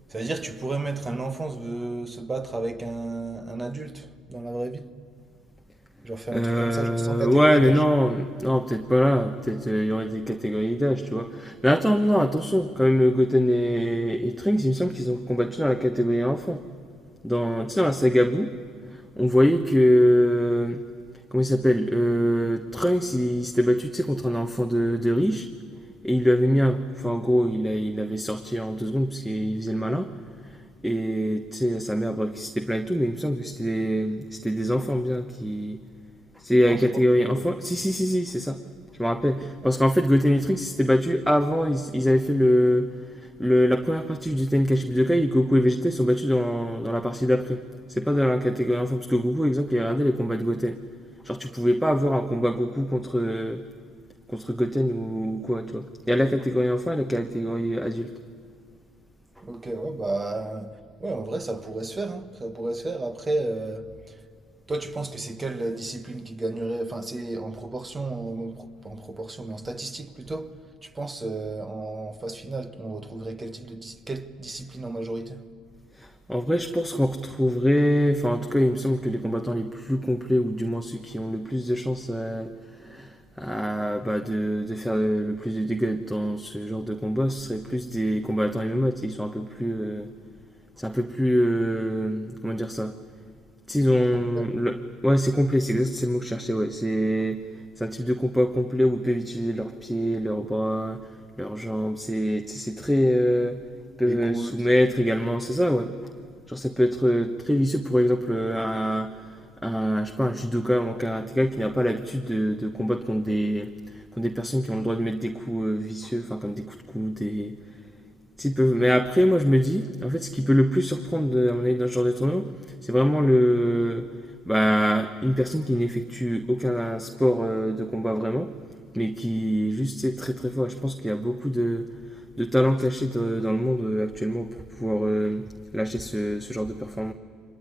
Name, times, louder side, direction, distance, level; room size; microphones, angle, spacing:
voice 1, 0.1-4.9 6.0-7.8 36.6-37.5 59.4-64.2 64.7-75.5 94.1-94.5 104.1-104.6, right 2 dB, 25° right, 1.4 m, -32 dB
voice 2, 6.3-16.6 17.2-18.5 18.9-20.8 21.3-25.5 26.0-30.1 30.5-35.8 36.4-38.6 39.0-47.6 47.9-50.8 51.2-53.6 54.3-58.1 76.0-82.5 82.8-90.1 90.8-92.9 93.7-94.8 95.0-97.4 97.8-101.0 101.4-103.6 104.0-105.9 106.5-109.2 109.6-117.6 118.4-122.5 122.8-124.1 124.5-128.5 128.9-131.9 132.4-135.4 135.7-137.1, equal, ahead, 1.2 m, -24 dB
24.0 x 20.5 x 9.8 m
supercardioid pair, 80°, 0 cm